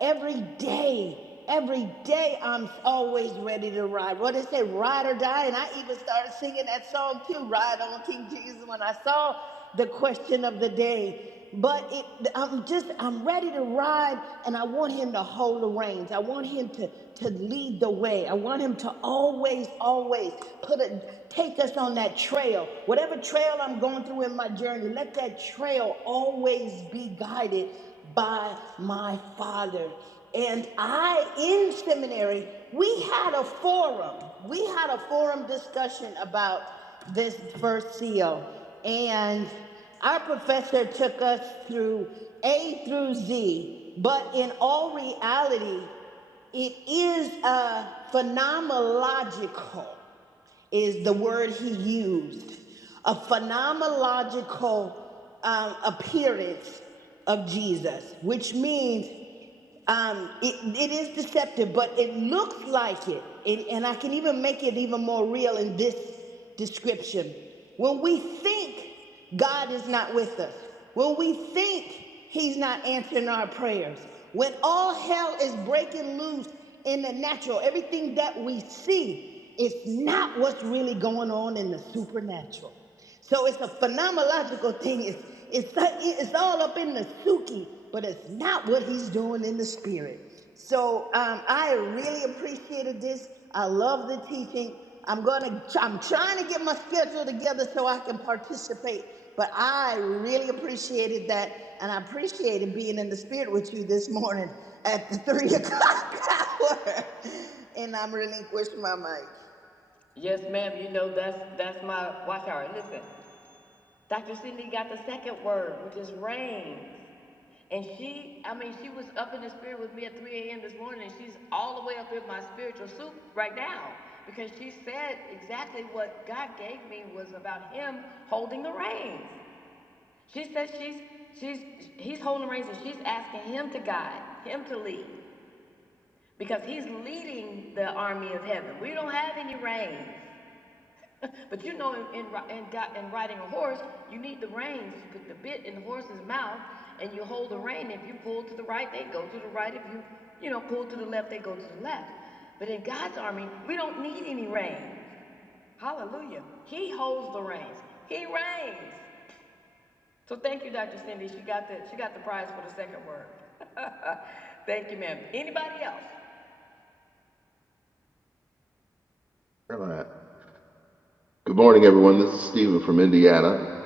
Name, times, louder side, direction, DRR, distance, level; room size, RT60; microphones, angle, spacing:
voice 1, 0.0-1.2 1.5-9.3 9.7-11.1 11.5-16.9 17.2-27.8 28.0-36.7 37.1-38.4 38.8-39.6 40.0-42.1 42.4-43.7 44.0-45.9 46.5-50.0 50.7-54.9 55.4-56.8 57.3-59.1 59.9-66.1 66.6-67.3 67.8-68.9 69.3-70.6 71.0-72.0 72.3-74.0 74.3-76.5 76.8-79.2 79.6-82.7 83.0-85.2 85.5-87.7 87.9-90.2 90.6-93.3 93.5-94.8 95.1-99.0 99.4-101.5 101.8-104.5 104.8-109.3, right 4 dB, 50° right, 9 dB, 0.5 m, -27 dB
voice 2, 110.2-113.4 114.1-116.9 117.7-124.0 124.3-129.3 130.3-131.0 131.4-135.1 136.4-140.2 141.2-150.0 150.4-155.0 155.8-157.8 158.1-158.9 159.3-159.4 160.3-163.3 163.6-166.0, left 1 dB, 20° left, 4 dB, 1.9 m, -35 dB
voice 3, 169.7-170.0 171.5-173.7, right 1 dB, 20° right, 4 dB, 0.8 m, -17 dB
28.0 x 18.0 x 8.3 m, 2.9 s
wide cardioid pair, 95°, 7 cm